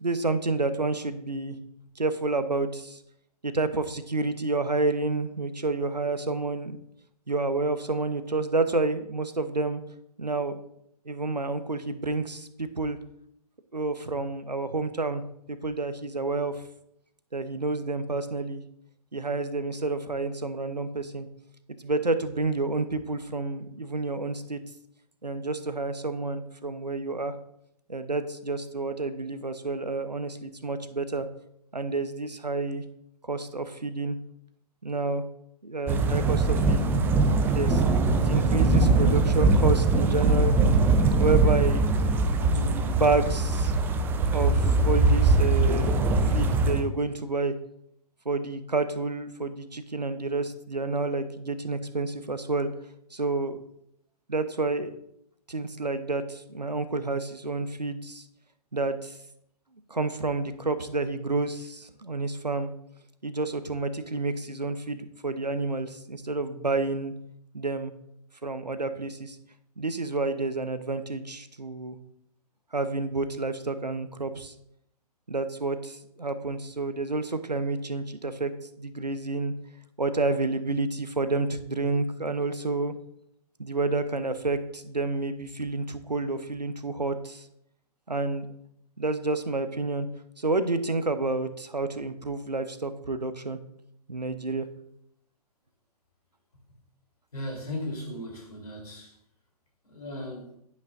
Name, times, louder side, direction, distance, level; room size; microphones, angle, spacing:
voice 1, 0.0-1.6 2.0-3.0 3.4-6.8 7.3-9.8 10.2-10.6 11.1-13.0 13.7-15.2 15.5-16.6 17.3-18.6 19.1-21.3 21.8-24.6 25.2-27.3 27.9-31.3 31.7-32.8 33.2-34.2 34.8-35.2 35.6-36.9 37.5-37.8 38.1-40.5 41.2-42.1 42.4-43.7 44.2-47.5 48.2-52.7 53.1-53.6 54.3-55.0 55.5-58.2 58.7-59.2 59.9-62.7 63.2-67.1 67.5-67.9 68.4-69.4 69.8-72.0 72.7-74.5 75.3-78.5 78.8-79.5 80.0-83.0 83.6-87.5 88.1-88.4 89.0-90.1 90.4-93.6 94.1-94.7, right 3 dB, 90° right, 0.9 m, -29 dB
sound 1, 35.9-46.8, right 3 dB, 10° right, 0.6 m, -22 dB
voice 2, 97.3-99.2 99.9-100.5, left 1 dB, 70° left, 3.6 m, -36 dB
11.0 x 9.5 x 2.6 m
figure-of-eight pair, 125°, 20 cm